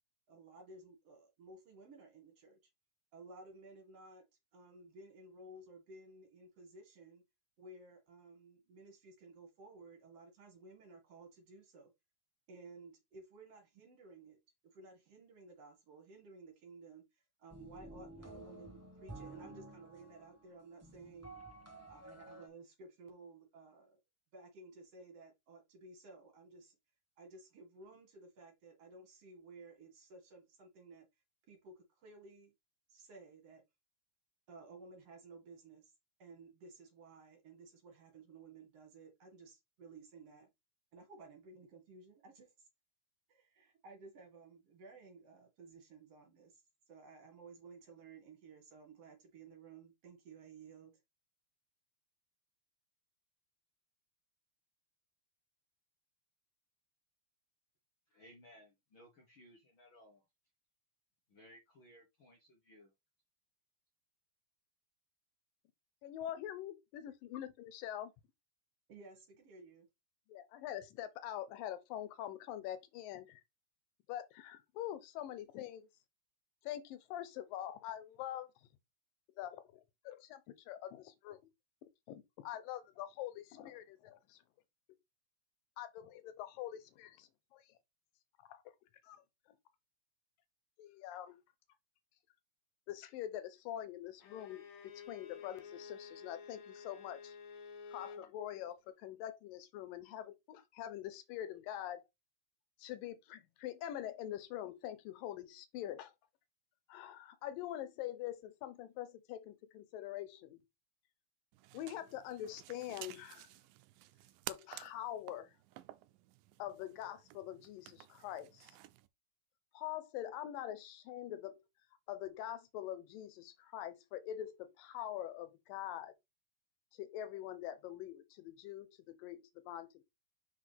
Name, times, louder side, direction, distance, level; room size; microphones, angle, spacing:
voice 1, 0.3-2.6 3.1-4.3 4.5-7.2 7.6-11.9 12.5-14.4 14.7-21.3 21.9-24.0 24.3-26.8 27.2-31.1 31.5-32.5 32.9-33.6 34.5-35.9 36.2-40.5 40.9-42.5 43.3-46.5 46.9-50.9 68.9-69.9, right 3 dB, 50° right, 3.0 m, -56 dB
sound 1, 17.5-22.5, right 2 dB, 20° right, 0.4 m, -52 dB
voice 2, 58.1-60.3 61.3-62.9, equal, 50° left, 1.7 m, -61 dB
voice 3, 66.0-68.1 70.3-73.4 74.1-75.8 76.6-78.5 79.4-80.4 80.7-81.4 82.1-84.4 85.8-87.6 88.4-88.6 89.0-89.2 90.8-91.4 92.9-97.4 97.9-102.0 102.8-106.1 106.9-110.6 111.7-113.5 114.5-115.5 116.6-118.8 119.7-121.6 122.1-126.1 127.0-130.0, left 12 dB, 90° left, 2.6 m, -44 dB
Bowed string instrument, 94.2-98.3, left 6 dB, 65° left, 2.4 m, -51 dB
sound 2, 111.5-119.1, right 15 dB, 85° right, 2.2 m, -52 dB
5.8 x 5.6 x 3.5 m
omnidirectional pair, 3.9 m